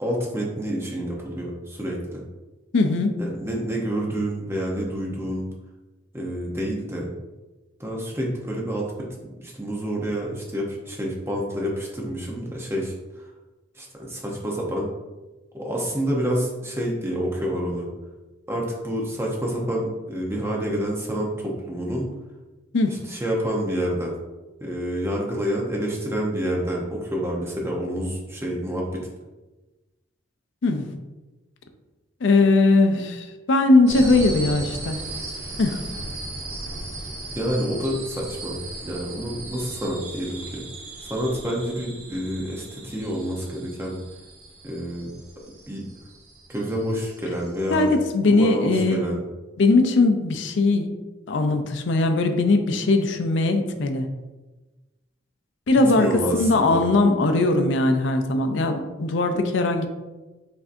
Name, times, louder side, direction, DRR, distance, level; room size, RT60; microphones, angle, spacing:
voice 1, 0.0-2.2 3.2-5.5 6.1-7.1 7.8-9.1 9.3-13.3 13.7-14.9 15.5-17.9 18.5-22.1 22.9-24.1 24.6-29.0 37.4-40.7 41.0-44.0 44.6-45.1 45.7-45.8 46.5-47.9 48.3-49.2 56.0-56.9, equal, 15° right, -2 dB, 0.6 m, -28 dB
voice 2, 2.7-3.2 22.7-23.0 30.6-30.9 32.2-35.0 35.6-35.9 47.7-49.0 49.6-50.9 51.3-54.1 55.7-59.9, left 2 dB, 70° left, 6 dB, 0.4 m, -20 dB
sound 1, 33.9-48.1, right 2 dB, 55° right, 0.7 m, -37 dB
5.6 x 2.6 x 2.5 m, 1.2 s
head